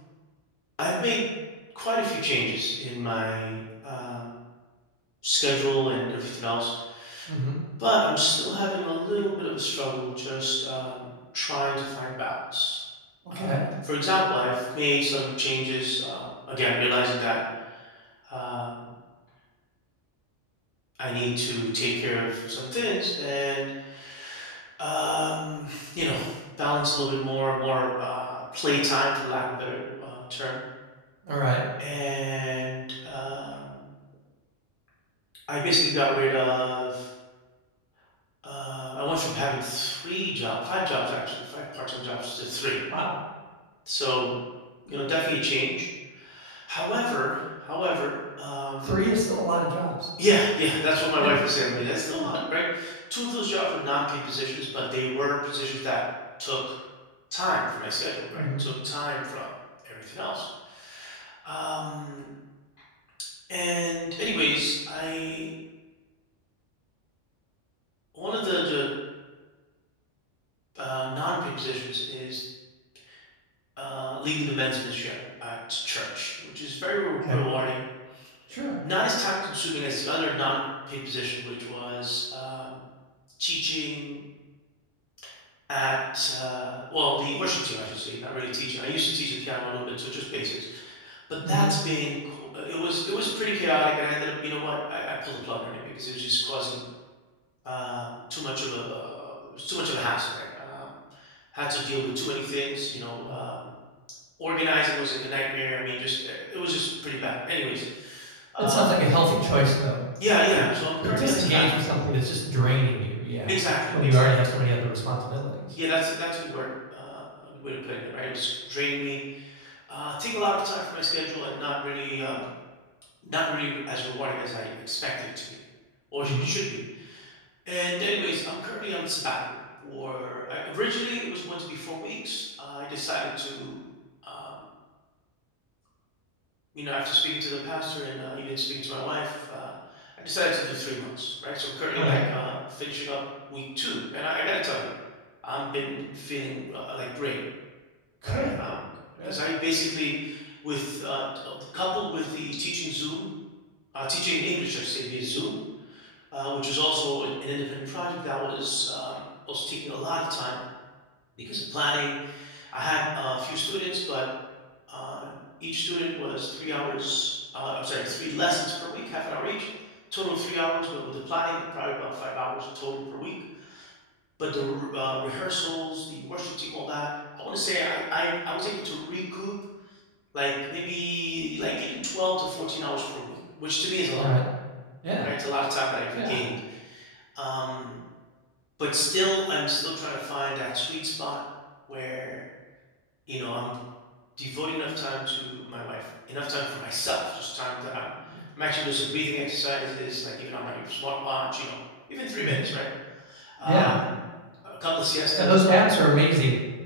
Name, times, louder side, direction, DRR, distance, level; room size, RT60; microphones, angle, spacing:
voice 1, 0.8-1.2 1.7-4.4 5.2-7.3 7.8-11.1 11.3-12.8 13.3-17.9 18.2-18.8 21.0-30.6 31.8-33.9 35.5-37.1 38.4-42.8 43.9-44.3 44.9-45.9 46.2-48.9 50.2-56.0 56.4-56.8 57.3-59.5 59.8-62.3 63.5-65.5 68.1-68.9 70.7-72.4 73.1-73.2 73.8-77.8 78.1-78.3 78.8-80.6 80.9-82.7 83.4-84.2 85.2-85.3 85.7-96.8 97.6-103.6 104.4-108.9 110.2-111.6 113.5-114.3 115.8-122.5 123.2-125.6 126.1-127.4 127.7-133.8 134.2-134.6 136.7-143.2 143.5-144.9 145.4-147.4 148.2-148.8 149.2-153.3 153.9-155.6 155.9-160.6 161.4-164.2 164.9-169.7 170.1-173.9 174.4-177.1 177.3-179.5 180.3-184.3 185.2-188.0 188.8-191.4 191.9-192.4 193.3-193.8 194.4-201.7 202.1-202.9 203.1-204.0 204.6-205.8, equal, 55° left, -7 dB, 0.6 m, -29 dB
voice 2, 7.3-7.6 13.2-13.6 31.2-31.6 42.9-43.1 48.8-50.1 51.2-51.3 52.2-52.3 58.3-58.7 77.2-77.4 78.5-78.8 91.4-91.7 103.2-103.6 108.6-110.1 110.5-110.6 111.0-113.5 113.9-115.8 126.2-126.5 142.0-142.2 148.2-148.6 149.2-149.4 184.2-184.4 185.0-185.3 186.2-186.4 202.3-202.6 203.6-204.0 205.4-206.5, right 1 dB, 65° right, -4 dB, 0.9 m, -24 dB
2.3 x 2.2 x 2.9 m, 1.3 s
omnidirectional pair, 1.3 m